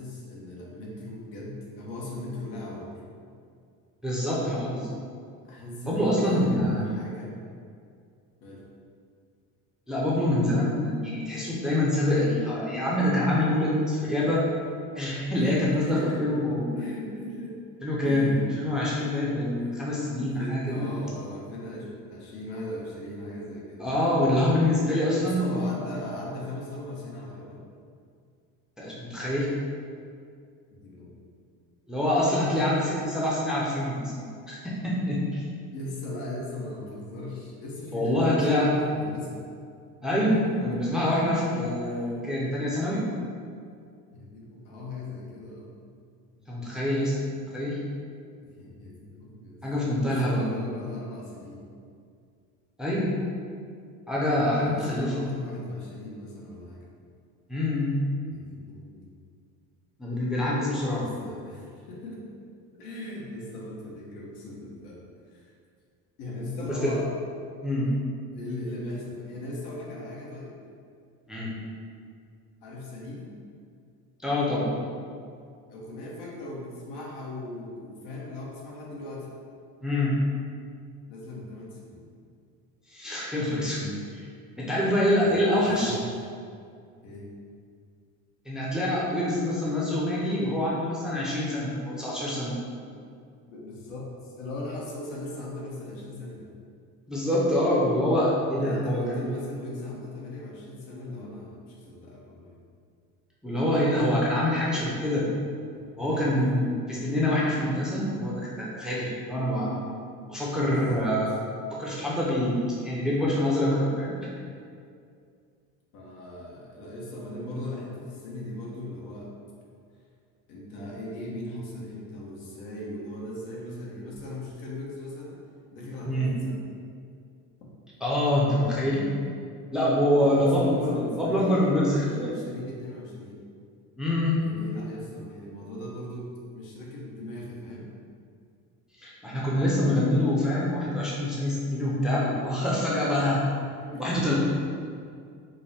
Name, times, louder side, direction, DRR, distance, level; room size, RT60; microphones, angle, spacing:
voice 1, 0.0-3.0 5.4-7.4 8.4-8.7 15.4-15.5 15.8-17.6 18.0-18.5 19.0-19.3 19.5-23.8 25.2-27.6 30.7-31.3 35.7-39.4 40.6-40.8 41.8-42.3 44.1-45.7 48.4-49.6 50.0-51.6 54.5-56.9 58.3-59.1 60.9-62.2 62.7-65.0 65.3-65.5 66.2-67.1 68.3-70.5 72.6-73.4 75.7-79.3 81.1-82.1 85.2-86.2 87.0-87.3 92.9-93.0 93.5-96.5 98.6-102.5 106.0-106.6 110.6-111.1 115.9-119.3 120.5-125.4 125.7-126.6 130.2-131.7 132.0-133.4 134.4-137.9 143.8-144.2, left 1 dB, 85° left, -3 dB, 1.2 m, -38 dB
voice 2, 4.0-5.0 5.9-6.8 9.9-14.4 14.9-16.8 17.8-20.8 23.8-25.4 28.8-29.5 31.9-34.1 34.5-35.4 37.9-38.7 40.0-43.0 46.5-47.8 49.6-50.4 52.8-53.1 54.1-55.1 57.5-58.0 60.0-61.0 66.7-66.8 67.6-67.9 71.3-71.5 74.2-74.7 79.8-80.2 82.9-84.2 84.6-85.9 88.5-92.6 97.1-99.2 103.4-105.3 106.0-109.8 110.3-111.4 111.7-114.1 126.1-126.3 128.0-129.1 129.7-132.3 134.0-134.4 139.0-143.4 144.0-144.3, left 1 dB, ahead, -7 dB, 0.5 m, -25 dB
5.2 x 2.1 x 4.2 m, 2.3 s
cardioid pair, 160°, 35 cm